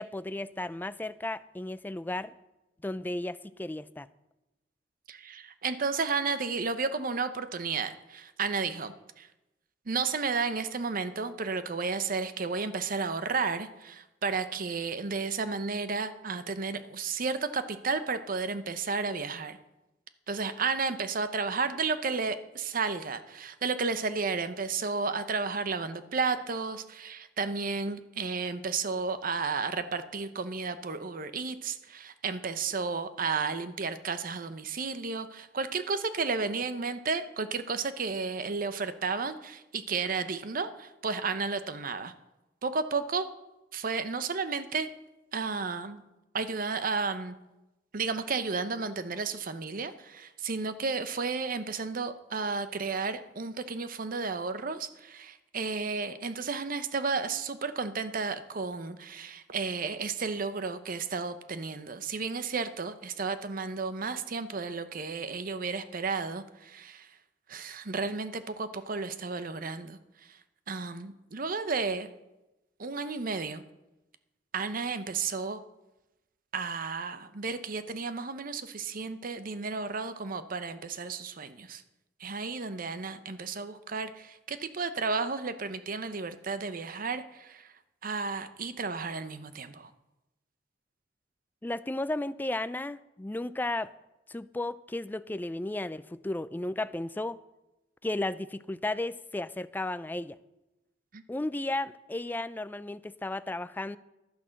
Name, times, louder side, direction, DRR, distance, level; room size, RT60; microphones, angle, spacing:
voice 1, 0.0-2.3 2.8-4.1 91.6-93.9 94.3-97.4 98.0-100.4 101.3-104.0, left 2 dB, 10° left, 15 dB, 0.3 m, -34 dB
voice 2, 5.1-9.3 9.9-19.6 20.3-42.1 42.6-43.3 43.7-44.9 45.3-46.0 46.3-47.3 47.9-67.1 67.5-70.0 70.7-72.1 72.8-73.6 74.5-75.6 76.5-81.8 82.2-87.7 88.0-89.9 101.1-101.2, right 4 dB, 50° right, 11 dB, 0.8 m, -32 dB
11.5 x 9.7 x 6.4 m, 0.97 s
head